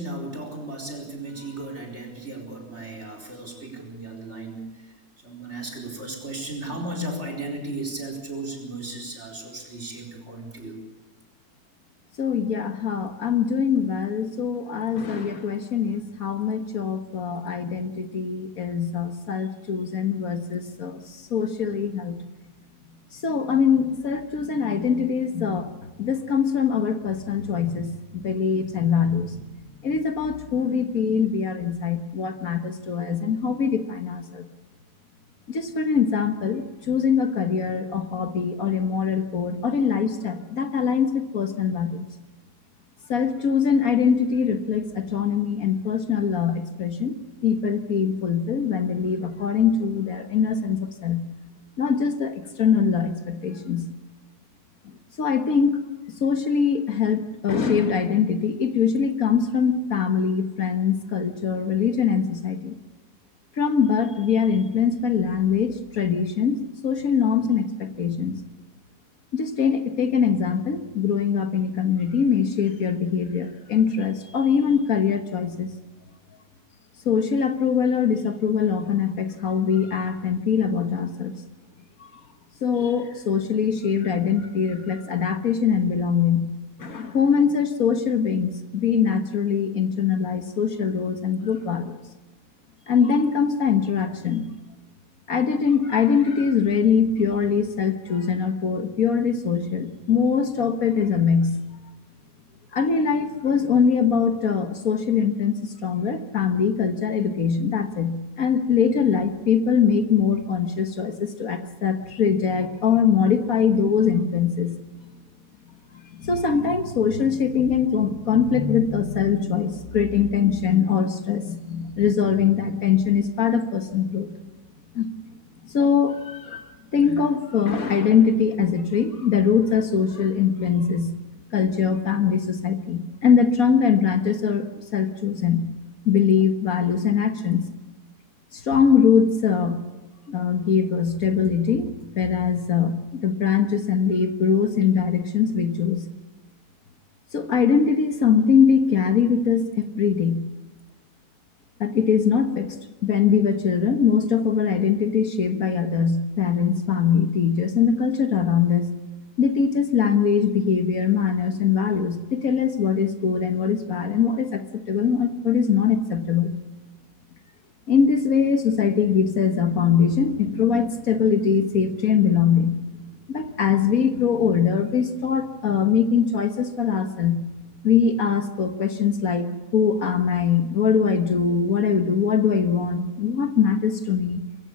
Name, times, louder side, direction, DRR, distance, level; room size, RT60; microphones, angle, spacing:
voice 1, 0.0-4.6 5.2-10.8, right 2 dB, 45° right, 1 dB, 4.8 m, -35 dB
voice 2, 12.2-22.2 23.2-25.7 26.0-29.4 29.8-34.5 35.5-42.0 43.1-47.2 47.4-51.2 51.8-53.9 54.9-55.8 56.2-62.7 63.6-68.4 69.3-75.7 77.1-81.3 82.6-86.5 86.8-92.0 92.9-94.4 95.3-101.5 102.7-114.8 116.1-124.3 125.0-125.1 125.6-131.1 131.5-135.7 136.1-137.7 138.5-139.8 140.3-146.1 147.3-150.4 151.8-152.8 153.0-158.9 159.4-164.6 164.9-166.6 167.9-172.8 173.3-177.4 177.8-184.4, left 7 dB, 65° left, 8 dB, 1.7 m, -22 dB
23.0 x 15.5 x 8.3 m, 1.2 s
omnidirectional pair, 1.6 m